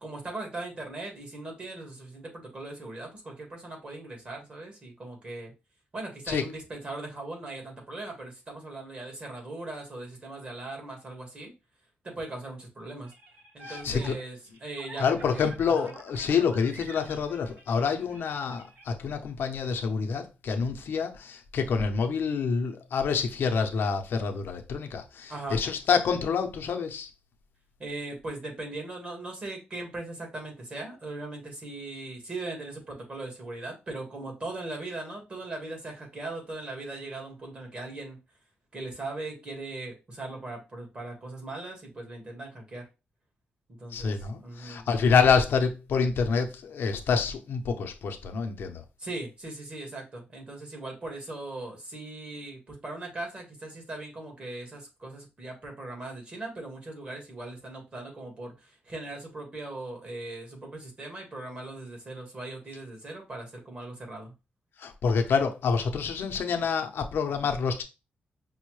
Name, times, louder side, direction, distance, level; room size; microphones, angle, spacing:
voice 1, 0.0-5.5 5.9-11.5 12.0-13.1 13.5-15.9 25.3-25.6 27.8-38.2 38.7-42.8 43.7-44.1 44.4-44.9 49.0-64.3, right 2 dB, 35° right, 1.4 m, -39 dB
sound 1, 13.0-18.8, right 1 dB, 75° right, 1.1 m, -47 dB
voice 2, 13.6-14.2 15.0-27.1 43.9-48.8 64.8-67.8, left 5 dB, 80° left, 0.6 m, -27 dB
5.4 x 2.1 x 3.1 m
wide cardioid pair, 160°, 4 cm